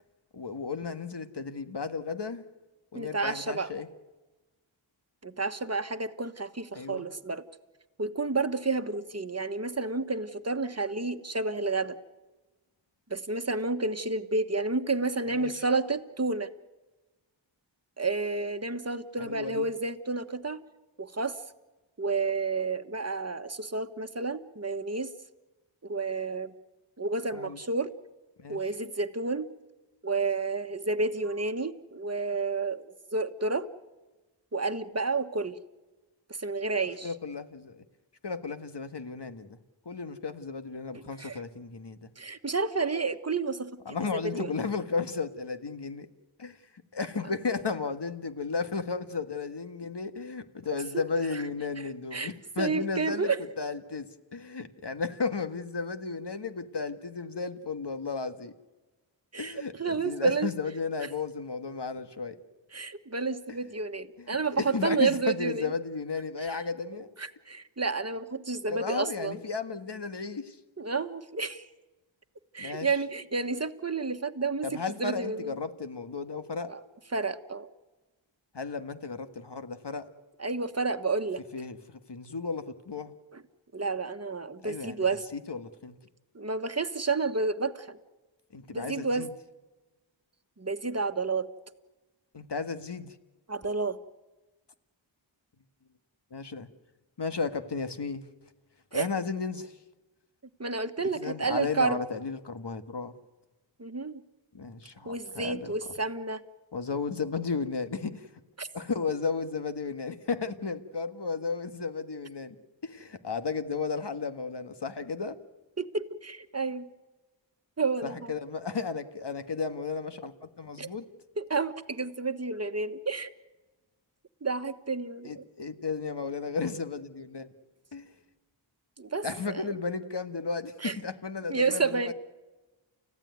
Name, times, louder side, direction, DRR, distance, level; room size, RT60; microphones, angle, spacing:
voice 1, 0.3-2.4 2.9-3.9 6.7-7.1 15.3-15.5 19.2-19.7 27.3-27.6 28.4-28.6 37.0-37.8 38.2-39.6 39.8-42.1 43.8-46.1 46.4-46.6 46.9-54.1 54.3-58.5 59.4-62.4 64.2-64.3 64.5-67.1 68.7-70.6 72.6-72.9 74.6-76.7 78.5-80.1 81.5-83.1 84.6-85.0 85.3-86.0 88.5-89.3 92.3-93.1 96.3-96.7 97.2-98.3 98.9-99.7 101.1-103.1 104.5-105.7 106.7-108.3 108.7-112.5 112.8-115.4 118.0-121.0 125.2-127.5 127.9-128.1 129.2-132.1, left 4 dB, 60° left, 10 dB, 1.6 m, -34 dB
voice 2, 2.9-3.7 5.2-7.4 8.0-12.0 13.1-16.5 18.0-20.6 21.0-21.4 22.0-25.1 25.8-26.5 27.0-27.9 28.5-29.5 30.0-33.7 34.5-35.6 36.3-37.1 40.9-41.4 42.2-43.8 44.1-44.5 50.9-51.0 51.3-51.4 52.1-52.3 52.6-53.4 59.3-59.5 59.8-60.5 62.7-65.7 66.4-69.4 70.8-71.7 72.5-74.7 75.0-75.6 76.7-76.8 77.1-77.7 80.4-81.4 83.7-85.2 86.3-88.0 88.7-89.3 90.6-91.5 93.5-94.0 98.9-99.1 100.6-102.0 103.8-104.2 105.0-106.4 108.6-108.7 115.8-116.9 117.8-118.3 120.8-120.9 121.4-123.3 124.4-125.4 129.0-129.3 129.5-129.7 130.8-131.0 131.5-132.1, right 3 dB, 30° right, 9 dB, 1.4 m, -30 dB
29.5 x 15.0 x 9.3 m, 1.2 s
wide cardioid pair, 40°, 47 cm